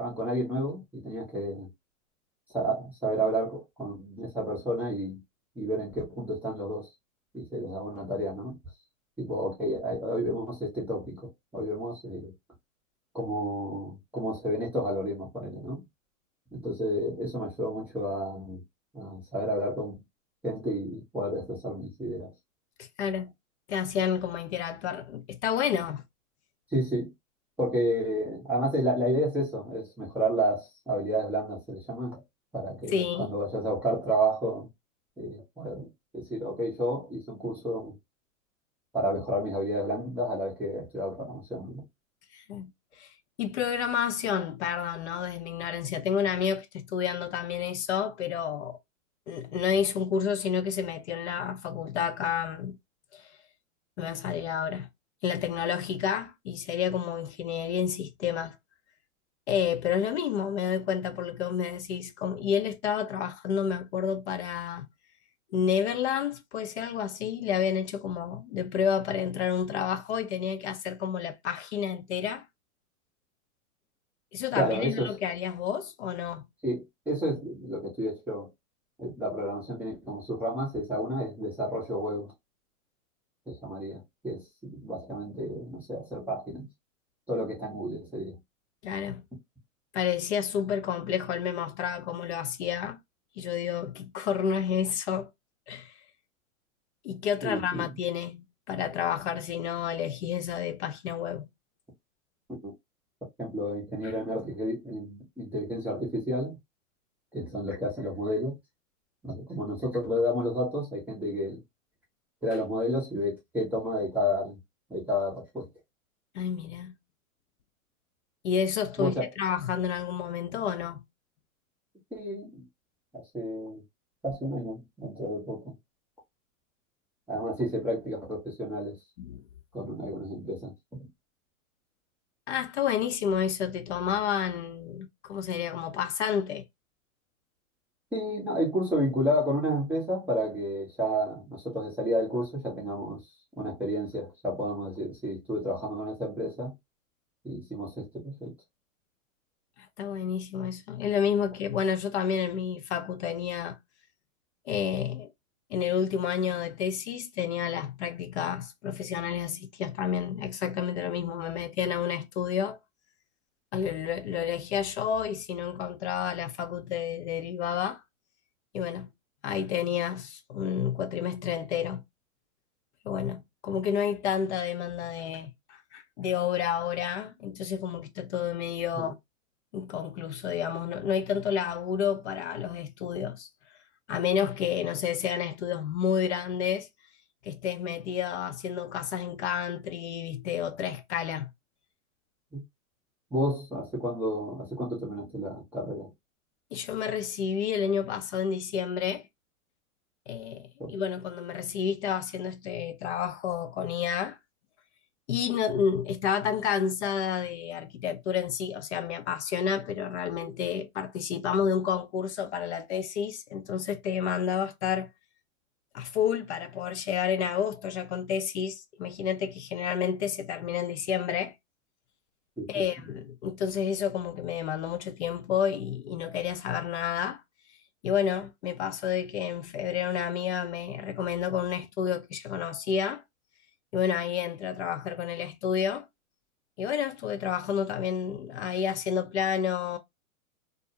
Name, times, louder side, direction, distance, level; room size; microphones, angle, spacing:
voice 1, 0.0-1.7 2.5-5.2 5.6-6.9 7.3-8.6 9.2-12.3 13.1-15.8 16.5-18.6 18.9-20.0 20.4-22.3 26.7-27.1 27.6-32.2 32.5-34.7 35.2-35.9 36.1-37.9 38.9-41.8 74.6-75.1 76.6-78.5 79.0-82.3 83.5-86.7 87.3-88.4 97.4-97.9 102.5-102.7 103.4-106.6 107.3-108.6 109.2-111.6 112.4-114.6 114.9-115.7 119.0-119.3 122.1-122.6 123.1-123.8 124.2-125.7 127.3-129.0 129.7-130.7 138.1-143.2 143.6-146.7 147.4-148.5 178.9-179.1 192.5-192.6 193.3-196.1 200.8-200.9 222.6-222.8, equal, 5° right, 0.5 m, -31 dB
voice 2, 22.8-23.3 23.7-26.0 32.9-33.3 42.3-42.7 43.0-43.1 43.4-48.8 49.3-52.8 53.1-53.3 54.0-54.9 55.2-58.6 59.5-64.9 65.5-72.5 74.3-76.4 88.8-89.3 89.9-93.0 93.4-95.3 95.7-95.9 97.0-101.5 116.3-117.0 118.4-121.0 129.2-129.4 132.5-136.6 150.0-153.8 154.7-155.3 155.7-162.8 163.7-168.0 168.7-169.1 169.4-172.0 173.1-179.2 179.7-183.5 184.1-186.9 187.4-191.5 196.7-199.3 200.3-204.4 205.3-215.1 215.9-221.5 222.7-227.4 228.0-233.2 233.9-236.1 236.8-240.0, left 8 dB, 55° left, 0.5 m, -30 dB
2.4 x 2.0 x 2.6 m
hypercardioid pair, 130°, 43 cm